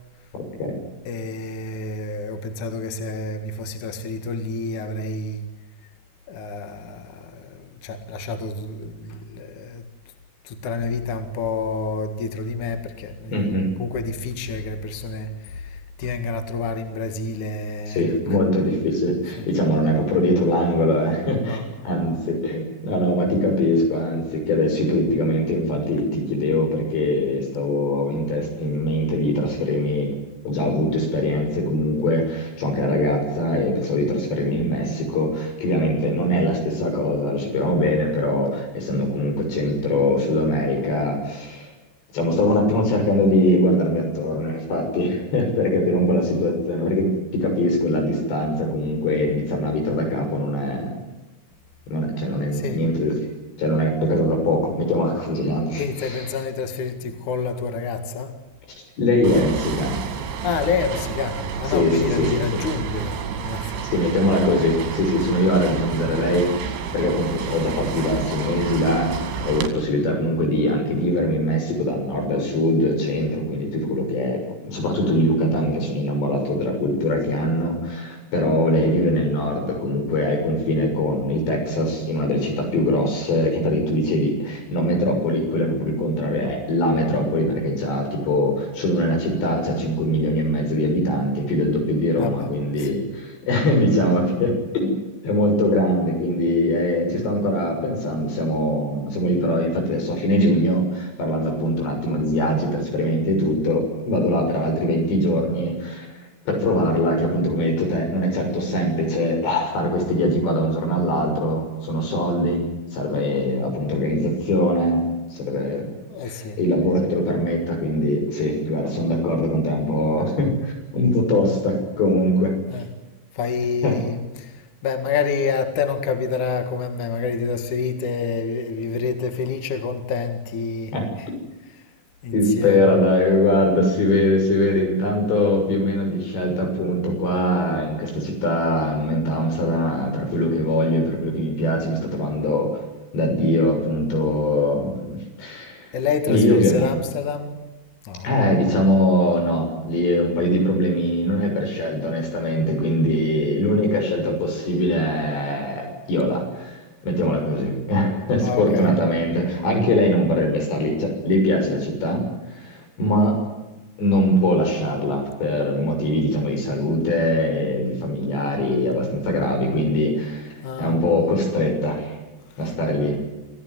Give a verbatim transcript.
Ok. E ho pensato che se mi fossi trasferito lì avrei eh, cioè, lasciato il- tutta la mia vita un po' dietro di me perché Mhm. comunque è difficile che le persone ti vengano a trovare in Brasile. Sì, molto difficile. Diciamo, non è proprio dietro l'angolo, eh. No. Anzi, no, no, ma ti capisco, anzi, che adesso ipoteticamente infatti ti chiedevo perché stavo in, test- in mente di trasferirmi, ho già avuto esperienze comunque, c'ho anche la ragazza e pensavo di trasferirmi in Messico, che ovviamente non è la stessa cosa, lo sappiamo bene, però essendo comunque centro Sud America, diciamo, stavo un attimo cercando di guardarmi attorno, infatti, per capire un po' la situazione, perché ti capisco, la distanza comunque iniziare una vita da capo non è, non è, cioè non è Sì. niente, di- cioè non è toccato da poco, mettiamola così, Quindi anzi. stai pensando di trasferirti con la tua ragazza? Lei è messicana, Ah, lei è messicana. Ah no, sì, quindi sì, la devi sì. raggiungere. Sì, mettiamola così. Sì, sì, sono io a raggiungere lei, perché appunto ho già fatto diversi mesi là, ho avuto la possibilità comunque di anche vivermi in Messico dal nord al sud, al centro, quindi tutto quello che è, soprattutto di Yucatan, che sono innamorato della cultura che hanno, però lei vive nel nord, comunque al confine con il Texas, in una delle città più grosse, che infatti tu dicevi no metropoli, quella è proprio il contrario, è la metropoli perché c'ha tipo, solo nella città c'ha cinque milioni e mezzo di abitanti, più del doppio di Roma, Vabbè. quindi diciamo che è molto grande, quindi eh, ci sto ancora pensando, siamo, siamo lì però infatti adesso a fine giugno, parlando appunto un attimo di viaggi, trasferimenti e tutto, vado là per altri venti giorni per trovarla, che appunto come hai detto te non è certo semplice eh, fare questi viaggi qua da un giorno all'altro, sono soldi, serve appunto organizzazione, serve Eh sì. il lavoro che te lo permetta, quindi sì, guarda, sono d'accordo con te, è un po', un po' tosta comunque. Eh, fai... Beh, magari a te non capiterà come a me, magari ti trasferite, vi- vivrete felici e contenti Si spera, insieme. dai, guarda, si vede, si vede, intanto più o meno di scelta appunto qua in questa città, al momento Amsterdam, per quello che voglio, per quello che mi piace, mi sto trovando da Dio appunto E lei lì trasferirsi ad ovviamente. Amsterdam? No. Eh, diciamo no, lì è un paio di problemi, non è per scelta onestamente, quindi l'unica scelta possibile è Iola, mettiamola così, Ah, ok. sfortunatamente. Anche lei non vorrebbe star lì, cioè, le piace la città, ma non può lasciarla per motivi, diciamo, di salute, di familiari abbastanza gravi, quindi è un Ah. po' costretta a stare lì.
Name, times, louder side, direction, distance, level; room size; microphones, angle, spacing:
voice 1, 1.0-5.4 6.3-9.9 10.4-18.4 19.2-19.5 21.4-21.8 52.5-52.9 55.8-58.4 60.4-63.8 92.2-93.0 116.1-116.6 122.7-122.9 123.3-131.3 131.6-131.8 132.2-132.9 145.9-147.7 148.0-148.3 158.4-159.0 170.6-171.0 172.5-172.7, left 5 dB, 55° left, 2.8 m, -28 dB
voice 2, 13.3-13.7 17.9-30.1 30.5-41.7 42.1-51.0 51.9-53.1 53.6-56.3 59.0-60.0 61.7-62.6 63.9-95.0 95.2-106.1 106.5-115.9 116.2-122.5 123.8-124.0 130.9-131.1 132.3-142.8 143.1-145.9 146.3-147.0 148.2-162.3 162.5-163.5 164.0-170.5 170.8-172.2 172.6-173.2, left 1 dB, 75° left, 8.8 m, -22 dB
sound 1, 59.2-69.7, right 6 dB, 90° right, 4.6 m, -30 dB
27.5 x 16.5 x 9.6 m
omnidirectional pair, 5.1 m